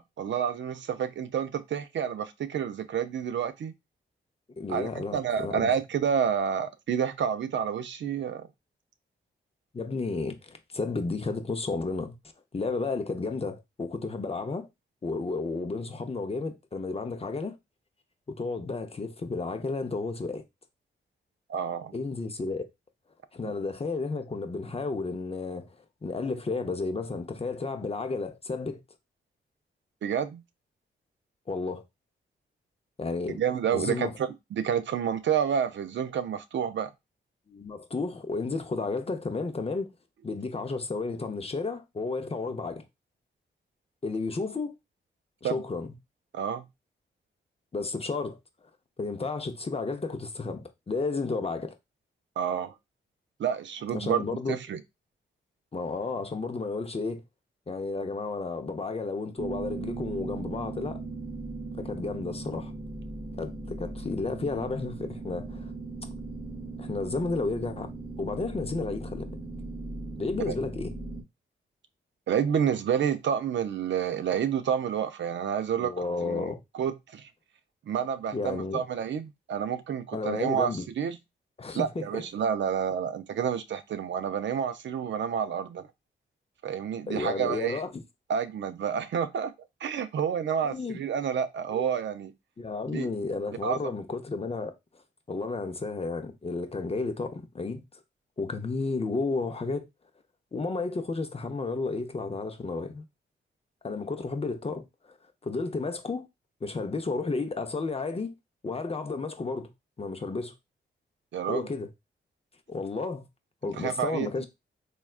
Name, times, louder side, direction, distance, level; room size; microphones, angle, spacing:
voice 1, 0.0-3.7 4.7-8.5 21.5-21.9 23.4-23.5 30.0-30.4 33.4-36.9 45.4-45.6 46.3-46.7 52.4-52.7 53.4-54.8 70.5-70.6 72.3-75.9 76.2-77.3 77.9-81.2 81.7-85.9 86.6-87.8 88.3-89.5 89.8-92.3 92.9-93.1 93.6-93.8 111.3-111.7 113.7-114.5, right 8 dB, 65° right, 0.4 m, -29 dB
voice 2, 4.6-5.7 9.7-12.2 12.5-14.7 15.0-17.6 18.3-20.4 21.9-22.6 23.3-28.8 31.5-31.8 33.0-33.4 33.7-34.1 37.5-39.9 40.2-42.8 44.0-44.8 45.4-45.9 47.7-48.4 49.0-51.8 53.9-54.6 55.7-57.2 57.7-61.0 61.8-62.7 63.4-65.7 66.8-67.9 68.2-69.3 70.2-70.9 75.8-76.6 78.3-78.8 80.1-80.9 81.6-82.3 87.1-88.0 90.7-91.0 91.7-91.8 92.6-94.8 95.3-97.8 98.4-99.9 100.5-103.0 103.8-105.2 105.4-106.3 106.6-108.3 108.6-109.7 110.0-110.5 111.5-111.9 112.7-113.3 113.6-114.5, left 3 dB, 30° left, 0.5 m, -32 dB
sound 1, 59.4-71.2, right 3 dB, 5° right, 0.8 m, -38 dB
3.4 x 2.2 x 2.3 m
cardioid pair, 60°, 21 cm